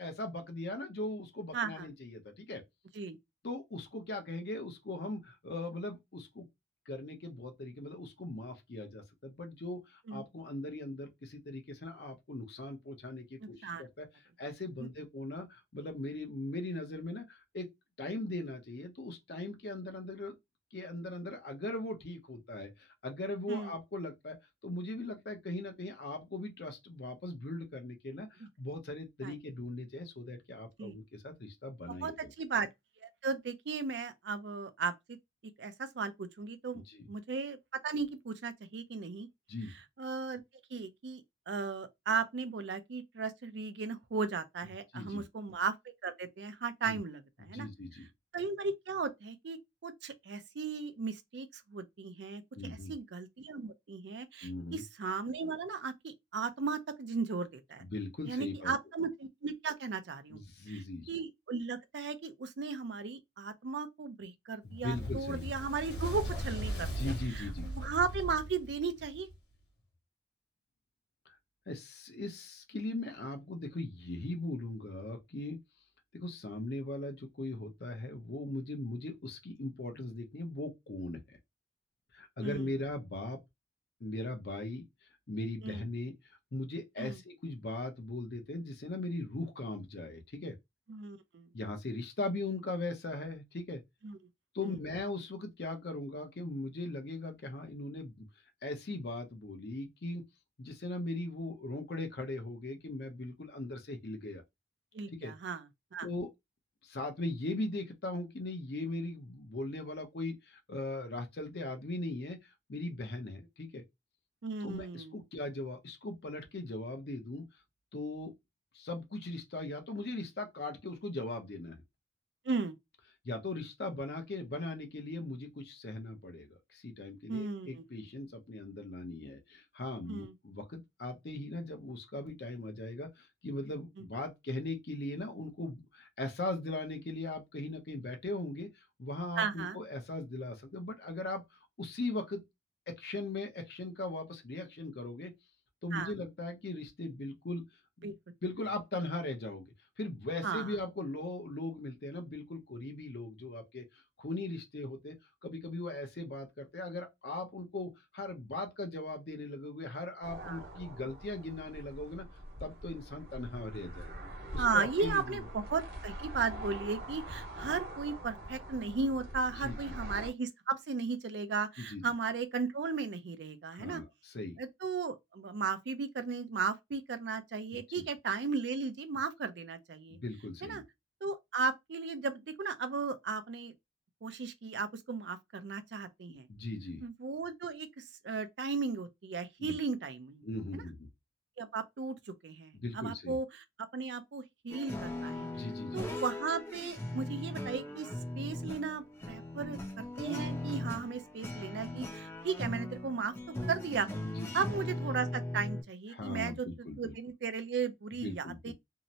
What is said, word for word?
ऐसा बक दिया ना जो उसको हाँ, बकना हाँ। नहीं चाहिए था, ठीक है? जी। तो उसको क्या कहेंगे, उसको हम अ, मतलब उसको करने के बहुत तरीके, मतलब उसको माफ़ किया जा सकता है। बट जो हुँ, आपको अंदर ही अंदर किसी तरीके से ना आपको नुकसान पहुँचाने की कोशिश नुकसान करता है, पहुँचा देते ऐसे हैं। हुँ, बंदे को ना मतलब मेरी मेरी नज़र में ना एक टाइम देना चाहिए। तो उस टाइम के अंदर-अंदर के अंदर-अंदर अगर वो ठीक होता है, अगर वो हुँ, आपको लगता है, तो मुझे भी लगता है कहीं न कहीं आपको भी ट्रस्ट वापस बिल्ड करने के ना बहुत सारे हाँ तरीके जी, ढूँढने चाहिए, सो दैट कि आपका जी। उनके साथ रिश्ता बना ही बहुत रहे। अच्छी बात की है। तो देखिए मैं अब आपसे एक ऐसा सवाल पूछूँगी तो जी, मुझे पता नहीं कि पूछना चाहिए कि नहीं? जी, अ, देखिए कि अ, आपने बोला कि ट्रस्ट रीगेन हो जाता है, जी, हम जी। उसको माफ़ भी कर देते हैं, हाँ, हुँ। टाइम लगता है, है जी, ना? जी, जी। कई बारी क्या होता है कि कुछ ऐसी मिस्टेक्स होती हैं, कुछ हुँ, हुँ। ऐसी गलतियाँ होती हैं हुँ, कि हुँ। सामने वाला ना आपकी आत्मा तक झंझोर देता है। बिल्कुल यानी सही कि आप बात है। समझ रहे हैं कि मैं क्या कहना चाह रही हूँ? जी, जी, जी। कि लगता है कि उसने हमारी आत्मा को ब्रेक कर दिया, बिल्कुल तोड़ सही। दिया, हमारी रूह को छलनी कर जी, दिया। जी, जी, जी। वहाँ पे माफ़ी देनी चाहिए? इस इसके लिए मैं आपको देखो यही बोलूँगा कि देखो सामने वाला जो कोई होता है वो मुझे मुझे उसकी इम्पोर्टेंस देखनी है, वो कौन है? अगर हुँ, मेरा बाप, मेरा भाई, मेरी हुँ, बहनें मुझे हुँ, ऐसी कुछ बात बोल देते हैं जिससे ना मेरी रूह काँप जाए, ठीक है? हुँ, हुँ, यहाँ से रिश्ता भी उनका वैसा है, ठीक है? हुँ, तो हुँ, मैं उस वक़्त क्या करूँगा कि मुझे लगेगा कि हाँ, इन्होंने ऐसी बात बोली कि जिससे ना मेरी वो रोंकड़े खड़े हो गए कि मैं बिल्कुल अंदर से हिल गया, मिल ठीक है? गया, हाँ, हाँ, तो साथ में ये भी देखता हूँ कि नहीं ये मेरी बोलने वाला कोई अ, राह चलते आदमी नहीं है, मेरी बहन है, ठीक है? तो मैं इसको हुँ, क्या जवाब इसको पलट के जवाब दे दूँ, तो सब कुछ रिश्ता या तो मुझे रिश्ता काट के उसको जवाब देना है। हुँ, या तो रिश्ता बना के बनाने के लिए मुझे कुछ सहना पड़ेगा किसी टाइम के लिए, एक हुँ, पेशेंस अपने अंदर लानी है। हाँ, म हुँ, वक़्त आते ही ना जब उसका भी टाइम आ जाएगा कि मतलब हुँ, बात कहने के लिए ना उनको एहसास दिलाने के लिए आप कहीं न कहीं बैठे होंगे, वहाँ आप हाँ, हाँ, उनको एहसास दिला सकते हो। बट अगर आप उसी वक़्त एक्शन में एक्शन का वापस रिएक्शन करोगे, तो हाँ, मुझे लगता है कि रिश्ते बिल्कुल बिल्कुल बिल्कुल, टूटेगा। आप तन्हा रह जाओगे। फिर वैसे भी हाँ, आपको लो लोग मिलते हैं ना, बिल्कुल करीबी लोग जो आपके खूनी रिश्ते होते हैं, कभी-कभी वो ऐसे बात करते हैं, अगर आप उनको हर बात का जवाब देने लगोगे, हर आप हाँ। उनकी गलतियाँ गिनाने लगोगे ना, तब तो इंसान तन्हा रह जाएगा। हाँ, उसको ये अकेली आपने ज़िंदगी बहुत सही बात बोली है कि हर कोई परफेक्ट नहीं होता, हर जी, कोई जी। हमारे हिसाब से नहीं चलेगा, जी, जी। हमारे कंट्रोल में नहीं रहेगा, है ना? हाँ, सही। अ, तो म माफ़ी भी करनी माफ़ भी करना चाहिए, जी, ठीक है, टाइम ले लीजिए, माफ़ कर देना चाहिए, बिल्कुल है ना? सही। तो आपके लिए जब देखो ना अब आपने कोशिश की, आप उसको माफ़ करना चाहते हैं, जी, जी। वो जो एक स अ, टाइमिंग होती है, बिल हीलिंग टाइमिंग, हुँ, हुँ, है ना? हुँ, हुँ। कि अब आप टूट चुके हैं, अब बिल्कुल सही। आपको अपने आप को हील करना है। जी, जी, तो जी। वहाँ पे मुझे ये बताइए कि स्पेस लेना प्रेफ़र करते हैं कि हाँ, हमें स्पेस लेना है कि ठीक है, मैंने तेरे को माफ़ तो कर दिया, जी, जी। अब मुझे थोड़ा-सा टाइम चाहिए कि मैं हाँ, जो तु बिल्कुल, तु तेरी बिल्कुल। तेरे लिए बुरी बिल्कुल, यादें बिल्कुल।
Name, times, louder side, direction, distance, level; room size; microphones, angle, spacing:
voice 1, 0.0-2.6 3.4-6.5 6.9-14.1 14.4-17.7 18.0-20.4 20.7-24.4 24.6-32.3 36.9-37.0 39.5-39.7 44.9-45.2 46.8-47.0 47.4-48.1 52.6-52.9 54.4-54.8 57.8-58.7 60.3-61.1 64.6-65.5 67.0-67.7 71.7-75.6 76.1-81.4 82.1-83.4 84.0-84.8 85.3-86.1 86.5-90.5 91.5-93.8 94.5-98.3 98.6-100.2 100.6-104.4 105.1-105.3 106.0-106.3 106.8-112.4 112.7-113.8 114.6-117.5 117.9-118.3 118.7-121.8 123.2-138.7 139.0-141.4 141.8-142.4 142.9-145.3 145.8-147.7 148.0-148.1 148.4-149.7 150.0-155.1 155.4-162.3 162.6-164.1 164.5-165.4 169.6-169.9 171.8-172.0 173.8-174.6 178.0-178.1 180.1-180.8 186.5-187.0 189.6-189.7 190.4-191.1 192.7-193.3 195.5-196.0 204.2-204.7 206.1-207.1 208.2-208.7, left 2 dB, 70° left, 0.6 m, -39 dB
voice 2, 1.5-1.9 2.9-3.2 10.1-10.2 13.6-13.8 14.8-14.9 23.5-23.7 28.4-28.5 29.2-29.3 30.8-30.9 32.0-32.7 33.0-34.9 35.6-39.3 40.0-40.4 40.7-47.7 48.3-57.8 58.2-60.4 60.7-60.8 61.1-69.3 82.4-82.7 85.6-85.8 87.0-87.2 90.9-91.5 94.0-94.2 94.6-94.8 104.9-105.6 105.9-106.1 114.4-115.1 122.5-122.8 127.3-127.8 130.1-130.3 139.4-139.8 145.9-146.1 148.0-148.1 150.4-150.7 160.4-160.6 164.5-174.0 174.6-180.2 180.6-180.8 181.2-183.7 184.2-186.5 187.0-190.4 190.7-190.8 191.6-193.6 193.9-195.5 195.9-198.1 198.4-203.4 203.6-204.1 204.5-208.7, right 5 dB, 90° right, 0.5 m, -36 dB
Fire, 64.8-69.3, equal, 85° left, 1.0 m, -38 dB
sound 1, 160.2-170.3, right 1 dB, 60° right, 1.0 m, -44 dB
sound 2, 194.7-205.8, left 1 dB, 15° left, 0.4 m, -39 dB
2.7 x 2.0 x 2.7 m
head